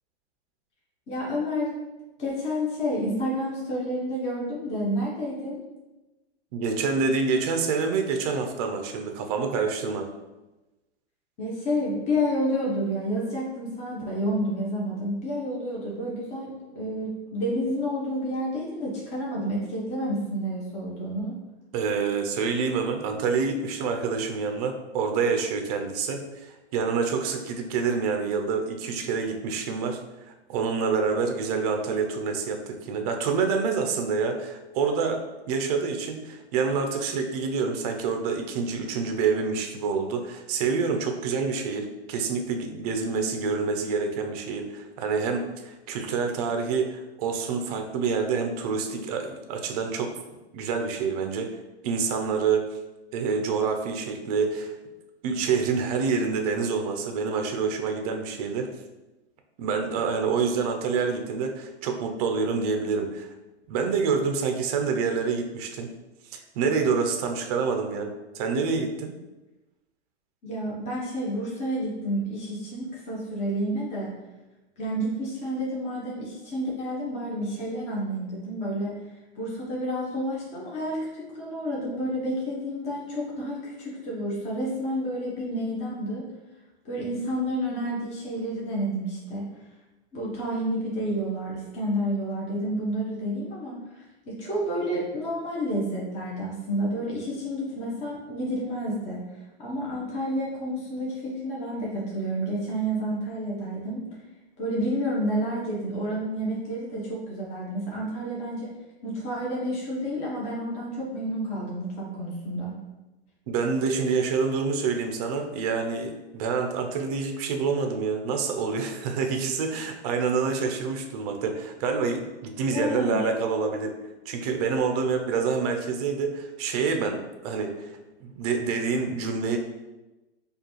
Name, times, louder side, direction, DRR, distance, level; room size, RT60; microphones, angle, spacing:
voice 1, 1.1-1.7 2.2-5.6 11.4-21.4 70.4-74.1 74.8-78.9 79.4-86.3 86.8-89.5 90.1-99.2 99.6-104.1 104.6-108.7 109.0-112.7 122.7-123.2, equal, 20° left, -5 dB, 0.7 m, -30 dB
voice 2, 6.5-10.1 21.7-30.0 30.3-50.2 50.5-51.5 51.8-52.8 53.1-54.7 55.2-58.7 59.6-63.3 63.7-65.9 66.6-69.1 113.5-123.9 124.3-129.6, right 5 dB, 35° right, 4 dB, 0.5 m, -27 dB
4.9 x 2.4 x 3.0 m, 1.1 s
hypercardioid pair, 140°, 34 cm